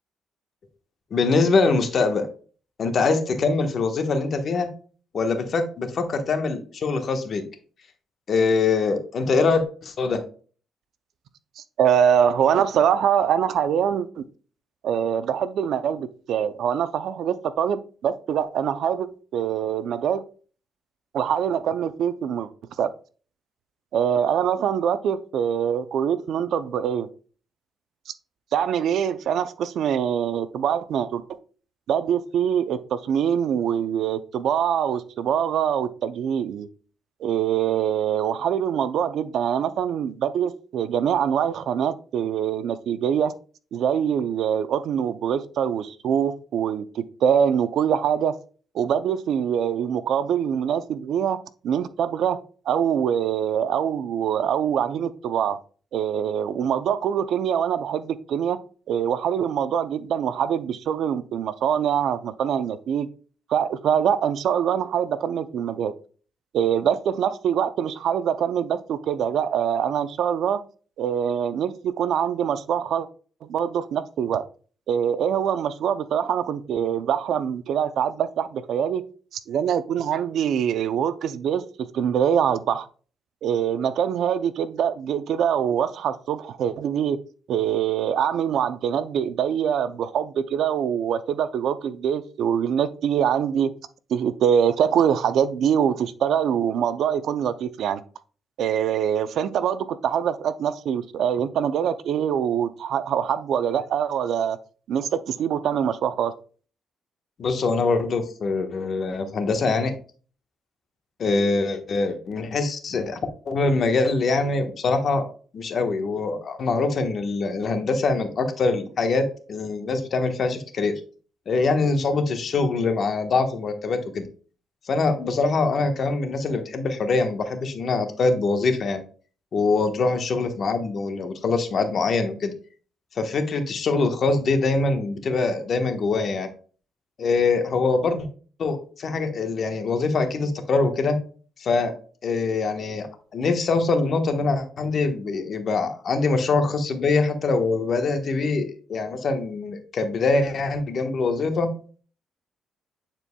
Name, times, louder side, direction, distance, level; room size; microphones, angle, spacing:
voice 1, 1.1-2.3 2.8-4.7 5.1-7.4 8.3-10.2 107.4-109.9 111.2-113.2 113.4-115.3 115.5-120.9 121.5-124.2 124.9-129.0 129.5-132.5 133.2-136.5 137.2-138.3 138.6-141.2 141.6-141.9 142.2-143.1 143.3-151.7, left 3 dB, 55° left, 1.2 m, -23 dB
voice 2, 11.6-14.3 14.8-20.2 21.1-22.5 22.8-22.9 23.9-27.1 28.5-31.2 31.9-36.7 37.2-43.3 43.7-48.4 48.7-51.4 51.6-52.4 52.7-55.6 55.9-58.6 58.9-63.1 63.5-65.9 66.5-70.6 71.0-73.1 73.5-74.4 74.9-79.0 79.5-82.9 83.4-87.2 87.5-93.7 94.1-98.0 98.6-104.6 104.9-106.3, right 8 dB, 70° right, 0.5 m, -24 dB
9.6 x 4.4 x 2.3 m
cardioid pair, 90°, 0 cm